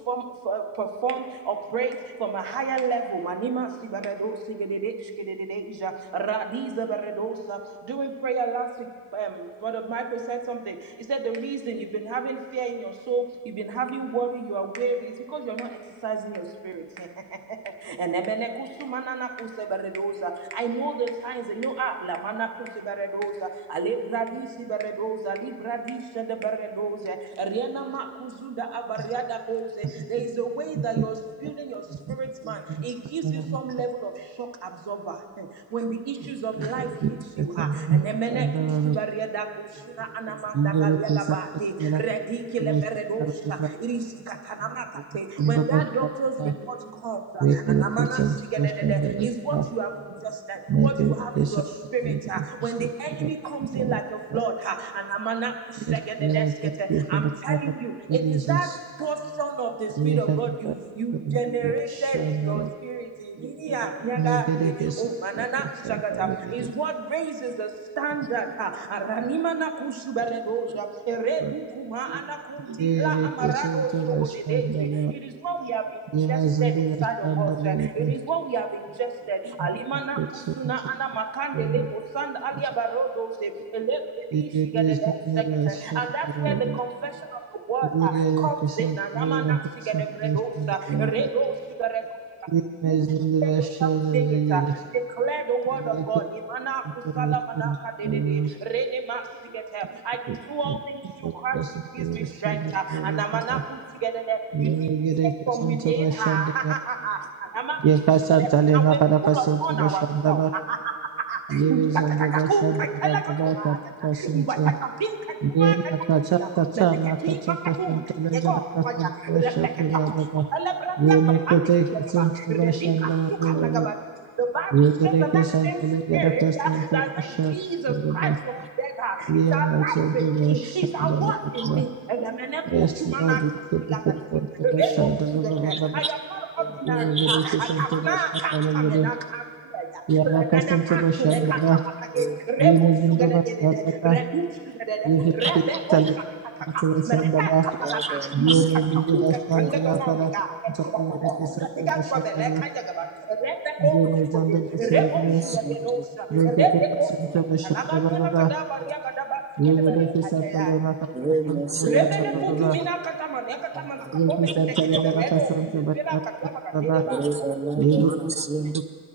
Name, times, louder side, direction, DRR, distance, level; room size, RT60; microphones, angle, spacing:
voice 1, 0.0-92.5 92.9-93.0 93.4-107.8 108.4-115.8 116.4-118.0 118.3-121.2 121.5-121.6 121.9-124.0 124.4-125.8 126.1-133.5 133.8-141.8 142.1-146.0 146.6-148.6 149.1-150.5 150.8-154.0 154.3-157.1 157.6-159.4 159.9-160.7 161.8-164.5 164.9-167.5, right 5 dB, 85° right, 5 dB, 1.1 m, -29 dB
voice 2, 33.2-33.6 37.0-37.1 37.4-38.0 38.3-39.0 40.5-41.2 41.8-42.0 42.6-42.8 43.6-43.7 45.4-45.8 46.4-46.5 47.4-49.6 50.7-51.5 52.0-52.2 52.8-52.9 53.2-53.3 53.7-54.0 55.9-56.5 56.9-57.6 58.1-58.8 60.0-60.4 60.7-60.8 61.3-61.4 61.6-62.7 64.2-65.0 65.8-66.4 71.4-71.5 72.8-75.1 76.1-77.0 77.2-78.1 80.2-80.4 81.5-81.9 84.3-85.0 85.3-86.0 86.4-86.8 87.9-89.6 89.9-91.1 92.5-94.7 95.9-96.0 97.2-97.3 97.6-97.8 98.0-98.5 100.3-100.4 100.7-100.8 101.2-101.7 102.0-103.6 104.5-105.3 105.6-106.7 107.8-110.5 111.5-113.8 114.0-114.7 115.5-115.7 116.1-120.4 121.0-121.9 122.1-123.9 124.7-127.0 127.4-127.5 128.0-128.4 129.3-131.3 131.7-131.8 132.7-134.5 134.7-135.9 136.9-138.2 138.5-139.1 140.1-141.8 142.6-143.7 144.0-144.2 145.1-145.3 145.9-146.1 146.8-147.6 148.3-150.3 151.0-151.5 151.8-151.9 152.4-152.6 153.8-155.4 156.3-156.6 157.3-158.5 159.6-160.9 161.5-161.9 162.5-162.8 164.1-166.2 166.7-167.0 167.8-168.1 168.7-168.8, right 8 dB, 65° right, 8 dB, 0.6 m, -23 dB
voice 3, 137.0-137.8 141.4-141.5 142.1-142.4 145.4-145.5 147.8-148.6 149.5-150.0 154.8-155.1 155.5-155.7 156.3-156.7 161.1-162.6 163.7-163.8 164.9-165.0 167.1-168.8, right 3 dB, 15° right, 8 dB, 0.8 m, -28 dB
26.0 x 11.5 x 2.5 m, 2.1 s
cardioid pair, 50°, 39 cm